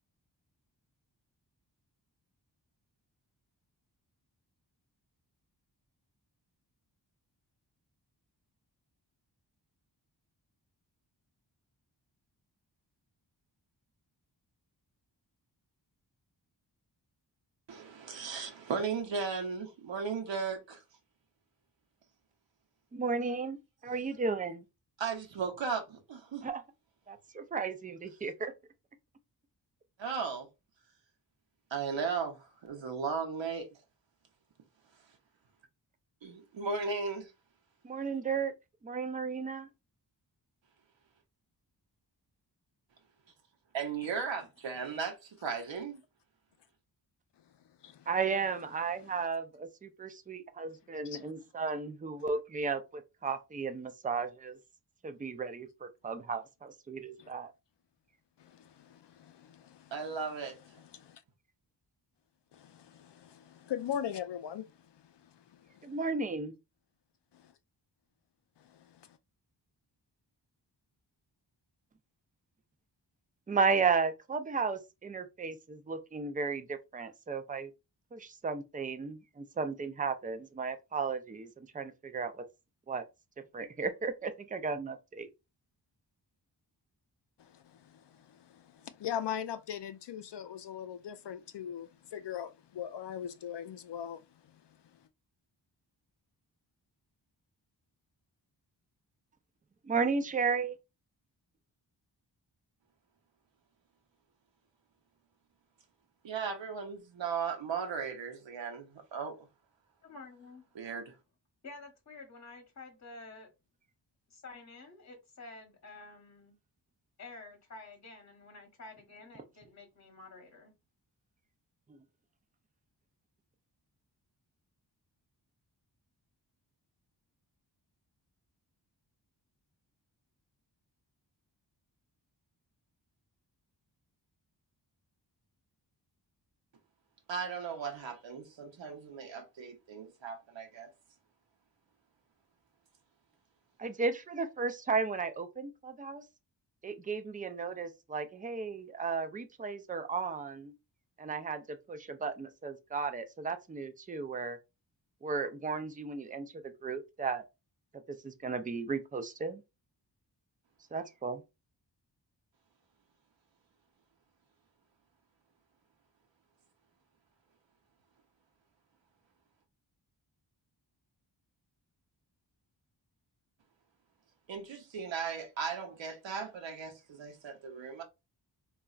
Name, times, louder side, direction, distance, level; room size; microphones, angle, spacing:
voice 1, 17.7-20.8 25.0-26.5 30.0-30.5 31.7-33.7 36.2-37.3 43.7-46.0 59.9-60.6 106.2-109.5 110.7-111.1 137.3-140.9 174.5-178.0, right 5 dB, 80° right, 0.8 m, -36 dB
voice 2, 22.9-23.6 23.8-24.6 26.4-26.6 27.1-28.5 37.8-38.5 38.8-39.7 48.1-54.6 55.0-57.5 65.8-66.5 73.5-77.7 78.1-82.4 82.9-83.0 83.5-85.3 99.8-100.8 121.9-122.0 143.8-146.2 146.8-150.7 151.2-154.6 155.2-157.5 158.2-159.6 160.9-161.4, right 4 dB, 20° right, 0.4 m, -34 dB
voice 3, 58.4-59.9 60.8-61.2 62.5-66.0 67.3-67.5 68.6-69.2 87.4-94.8, left 9 dB, 70° left, 0.5 m, -41 dB
voice 4, 110.0-110.6 111.6-113.5 114.3-116.6 117.2-120.7, left 3 dB, 40° left, 1.0 m, -50 dB
4.0 x 2.3 x 2.3 m
wide cardioid pair, 115°, 44 cm